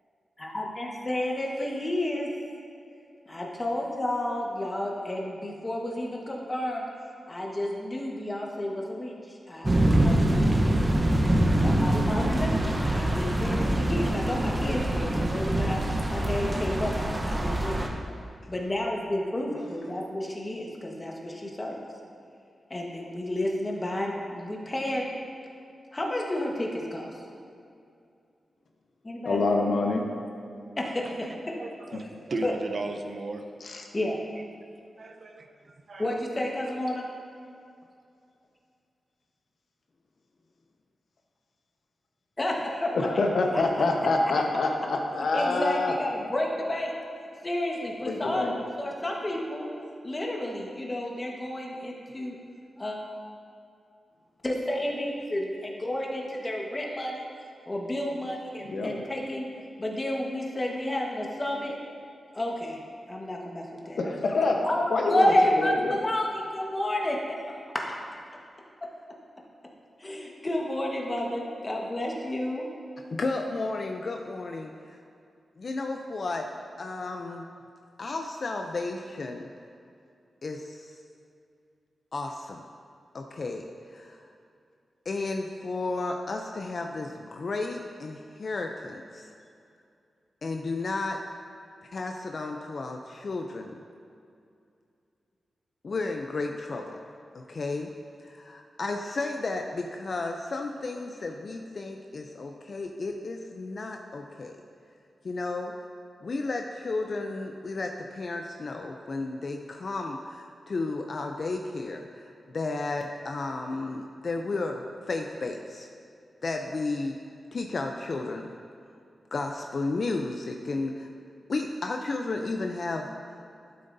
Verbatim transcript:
I've been saying it for years. I told y'all, y'all, and before it was even confirmed, I just knew Beyonce was a witch. I I know my kids, but now it's been proven that that's what she is, because that's what she serves. And then we listen and buy, we pay. How much do her tickets cost? Anybody? A lot of money. Three hundred dollars or more. Yeah. What'd you say, Cousin Lorna? Exactly. You gotta break the bank. Seriously, for some, for some people, literally, you know, they're going into uh, the savings and, and going into their rent money or bill money and, yep. and taking. But then when we say we having a summit, okay, I'm not gonna mess with that. Go ahead, Brother Maloney. Good morning. Good morning, Mother. God bless you. Good morning. Good morning. You know what? Um, our salvation is awesome. Okay. And for us to have this great inheritance and do not pass it on to our children, we're in great trouble, okay? I say that because some things that we think is okay, it is not okay. You know, we let children, we let the parents know when they come to our daycare that, um, that we're faith-based, that we teach our children gospel music, and we, our children even have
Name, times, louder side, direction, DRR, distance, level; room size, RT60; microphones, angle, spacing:
voice 1, 0.4-2.3 3.3-6.9 7.3-10.5 11.5-15.8 16.1-17.9 18.5-21.8 22.7-25.1 25.9-27.2 29.0-29.5 30.8-31.6 32.4-32.5 33.9-34.2 36.0-37.0 42.4-43.2 43.5-43.6 45.3-46.9 47.4-49.7 50.0-52.3 52.8-53.0 54.4-57.3 57.7-59.5 59.8-61.8 62.3-64.0 64.6-67.4 67.7-67.9 70.0-72.7, left 1 dB, 25° left, -1 dB, 1.4 m, -31 dB
sound 1, 9.6-17.9, right 1 dB, 20° right, 0.9 m, -24 dB
voice 2, 29.2-30.1 33.6-33.8 42.9-45.9 48.0-48.5 58.6-58.9 64.0-65.3 65.5-66.0, left 3 dB, 70° left, 1 dB, 1.0 m, -26 dB
voice 3, 31.6-33.7 35.0-36.2, right 2 dB, 55° right, 5 dB, 0.7 m, -36 dB
voice 4, 73.1-75.0 75.6-76.5 76.8-77.5 78.0-79.5 80.4-81.0 82.1-82.6 83.1-84.2 85.1-89.3 90.4-91.2 91.9-93.7 95.8-97.0 97.3-97.9 98.2-104.6 105.2-105.7 106.2-115.9 116.4-117.2 117.5-118.5 119.3-121.1 121.5-123.4, left 3 dB, 50° left, 3 dB, 0.5 m, -33 dB
12.5 x 7.7 x 2.7 m, 2.5 s
wide cardioid pair, 95°, 0 cm